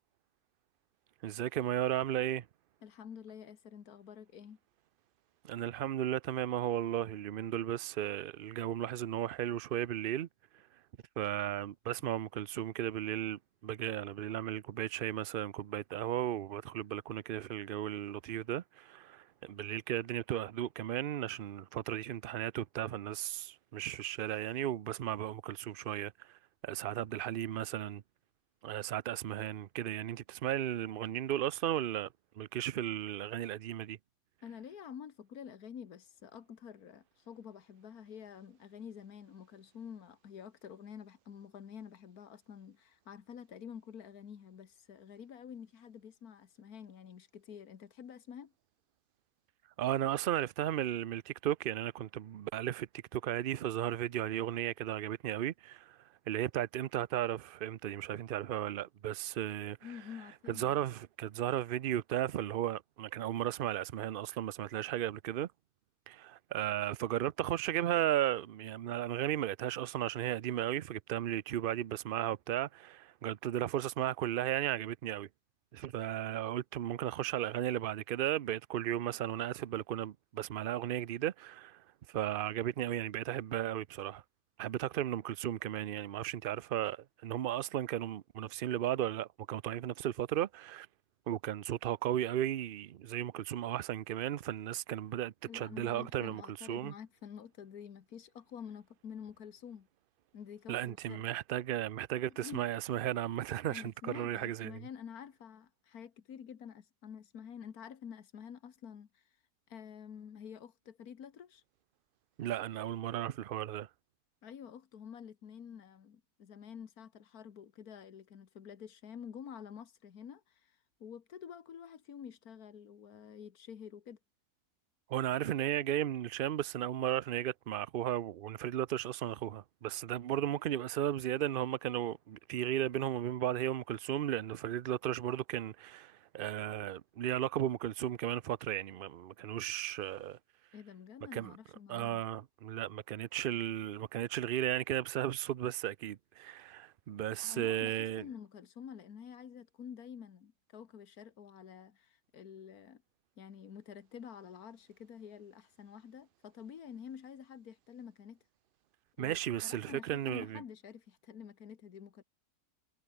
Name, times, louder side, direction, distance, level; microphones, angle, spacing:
voice 1, 1.2-2.5 5.4-10.3 11.2-26.3 26.6-28.0 28.6-32.1 32.4-34.0 49.8-56.0 56.3-59.8 60.5-65.5 66.1-75.3 75.7-81.8 82.1-84.2 84.6-90.9 91.3-96.9 100.7-104.7 112.4-113.9 125.1-140.4 141.3-141.5 141.9-148.2 159.2-160.6, right 12 dB, 60° right, 0.6 m, -35 dB
voice 2, 2.8-4.6 34.4-48.5 59.8-60.7 95.5-99.9 100.3-101.2 102.3-102.7 103.7-109.2 109.7-111.6 114.4-124.2 140.7-142.2 147.4-153.0 153.4-158.4 159.2-162.2, left 8 dB, 80° left, 1.8 m, -49 dB
omnidirectional pair, 1.6 m